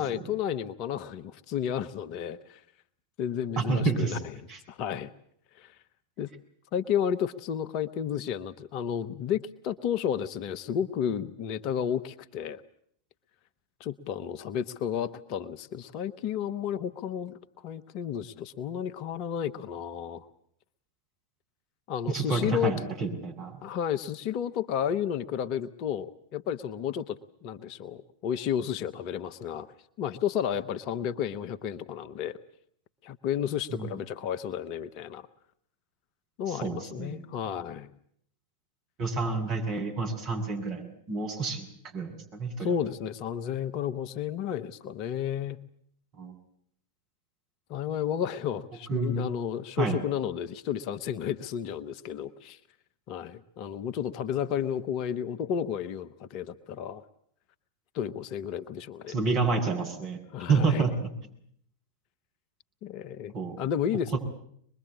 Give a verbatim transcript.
はい、都内にも神奈川にも普通にあるので、全然珍しくない。はい。で、最近は割と普通の回転寿司屋になって、あの、できた当初はですね、すごくネタが大きくて、ちょっとあの、差別化があったんですけど、最近はあんまり他の回転寿司とそんなに変わらないかな。あの、ススシロー、ーだけみたいな。はい、スシローとかああいうのに比べると、やっぱりそのもうちょっと、なんでしょう、美味しいお寿司が食べれますが、まあ一皿はやっぱりさんびゃくえん、よんひゃくえんとかなんで、ひゃくえんの寿司と比べちゃかわいそうだよね、みたいなのはありそうでますね。すね。はい。予算大体同じくさんぜんえんぐらい、もう少しいくぐらいですかね、一人そうですね、さんぜんえんからごせんえんぐらいですかね。あ幸い我が家はみんなあ僕、の小食なはい。ので一人さんぜんえんぐらいで済んじゃうんですけど、はい。あの、もうちょっと食べ盛りの子がいる、男の子がいるような家庭だったら、一人ごせんえんぐらいいくでしょうね。ちょっと身構えちゃいますね。はい。えーあ、こう、でもいいです。もうこ、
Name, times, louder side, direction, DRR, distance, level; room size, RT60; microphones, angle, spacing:
voice 1, 0.0-2.6 3.2-5.1 5.5-5.8 6.2-6.3 6.7-12.6 13.8-20.2 21.9-22.7 23.6-32.4 33.0-35.3 36.4-37.9 42.6-45.6 47.7-52.6 53.1-57.0 57.9-59.1 60.3-60.9 62.8-64.2, left 9 dB, 40° left, 11 dB, 1.1 m, -32 dB
voice 2, 3.6-4.2 4.5-4.6 22.1-23.5 33.7-33.9 36.5-37.2 39.0-41.7 41.9-42.7 46.2-46.3 48.9-49.2 49.8-50.0 59.1-60.2 60.5-61.1 63.3-63.6 64.1-64.2, right 4 dB, 35° right, 2 dB, 7.3 m, -29 dB
24.5 x 22.0 x 8.4 m, 0.67 s
figure-of-eight pair, 90°, 0 cm